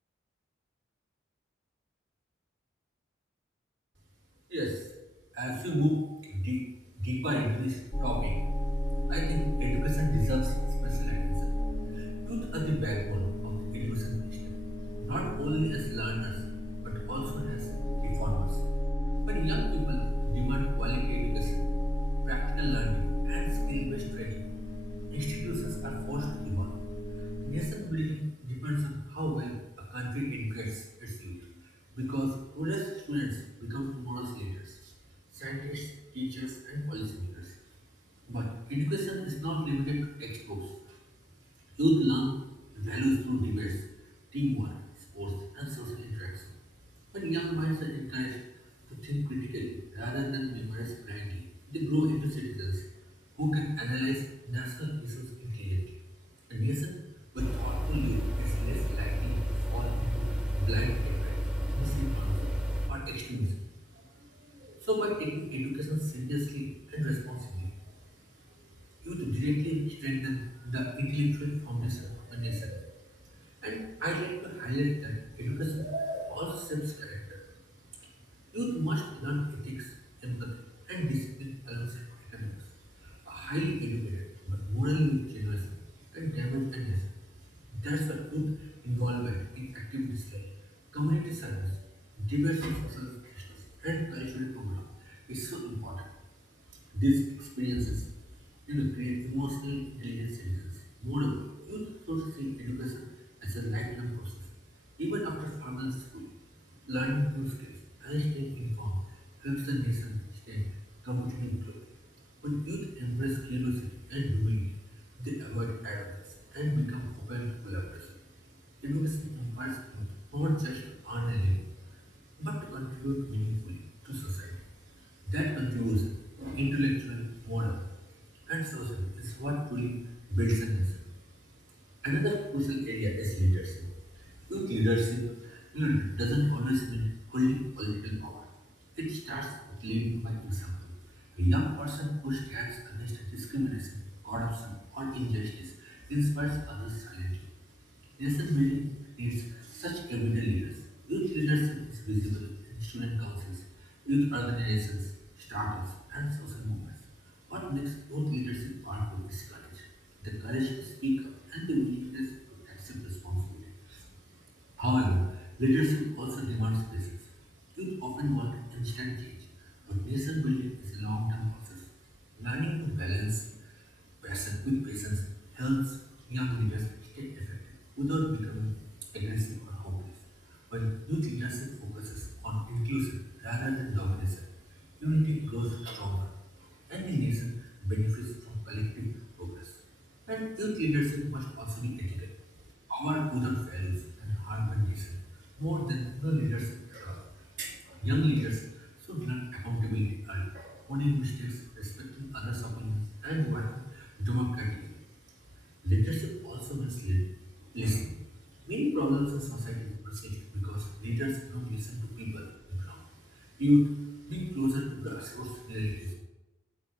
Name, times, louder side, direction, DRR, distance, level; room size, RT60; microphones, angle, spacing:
voice 1, 4.5-4.9 5.3-6.6 7.0-8.3 9.0-11.5 11.9-14.5 15.0-16.5 16.8-17.7 18.0-18.6 19.3-21.6 22.2-24.4 25.1-26.7 27.2-29.5 29.9-34.9 35.3-37.5 38.3-41.0 41.7-42.4 42.7-46.5 47.1-56.0 56.4-77.5 77.9-96.1 96.7-138.5 138.9-164.5 164.8-192.3 192.9-216.1, equal, 80° right, -4 dB, 3.5 m, -33 dB
sound 1, 7.9-27.7, left 1 dB, 25° left, 1.1 m, -32 dB
sound 2, 57.4-62.9, equal, 5° right, 1.1 m, -31 dB
9.5 x 8.4 x 3.9 m, 1.0 s
head